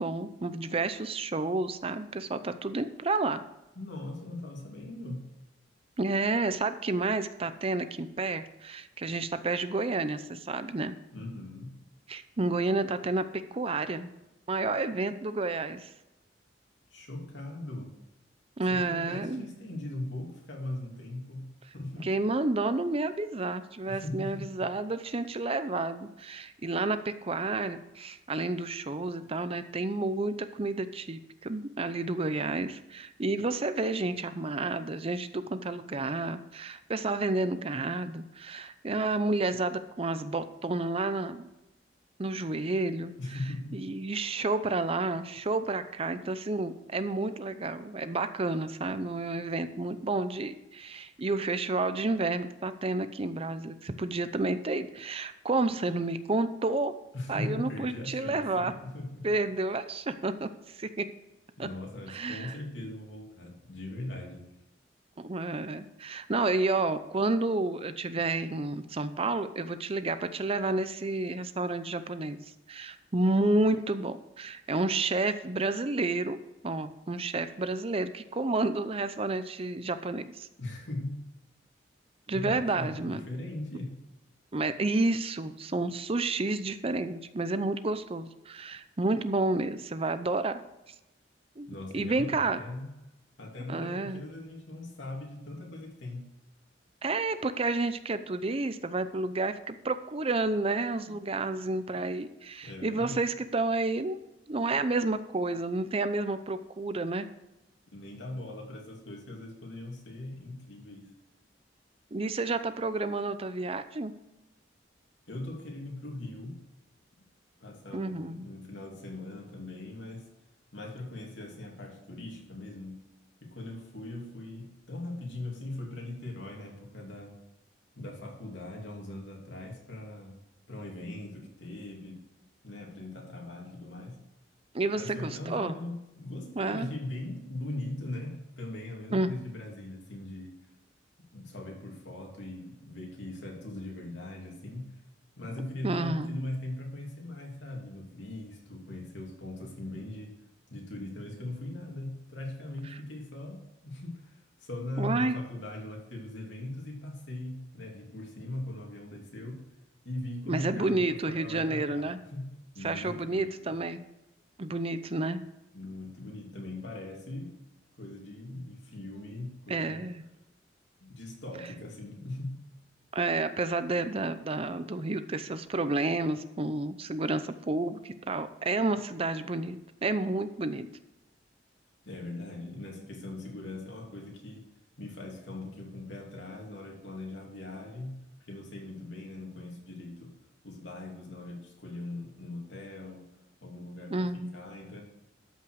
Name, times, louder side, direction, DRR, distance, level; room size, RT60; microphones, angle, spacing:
voice 1, 0.0-3.4 6.0-10.9 12.1-13.2 13.5-14.1 14.5-15.9 18.6-19.5 22.0-41.5 42.2-43.1 43.7-56.9 57.3-58.7 59.2-61.1 61.6-61.7 62.1-62.5 65.2-72.4 72.7-76.4 76.6-80.5 82.3-83.2 84.5-90.6 91.6-91.7 91.9-92.6 93.7-94.2 97.0-104.2 104.5-107.3 112.1-114.1 117.9-118.5 134.7-135.7 136.6-136.9 139.1-139.3 145.8-146.4 155.0-155.4 160.5-162.2 162.8-164.1 164.6-165.4 169.7-170.2 173.1-180.9 194.1-194.5, right 2 dB, 30° right, 11 dB, 0.6 m, -30 dB
voice 2, 3.7-5.3 11.1-11.7 16.9-18.0 18.7-21.5 21.7-22.1 23.9-24.7 43.2-43.8 57.1-59.3 61.6-64.5 80.6-81.2 82.3-84.0 91.7-92.9 93.4-96.3 101.0-101.1 102.6-103.2 107.9-111.1 115.3-116.6 117.6-120.3 120.7-123.0 123.4-127.4 127.9-130.3 130.7-132.3 132.6-134.2 134.9-140.5 141.3-144.9 145.4-150.4 150.7-159.6 160.0-163.8 165.7-167.6 168.0-170.0 171.0-172.6 182.0-184.7 185.0-188.2 188.4-190.4 190.6-193.3 193.6-195.0, left 1 dB, 90° left, 0 dB, 2.9 m, -40 dB
13.0 x 5.8 x 6.4 m, 0.97 s
head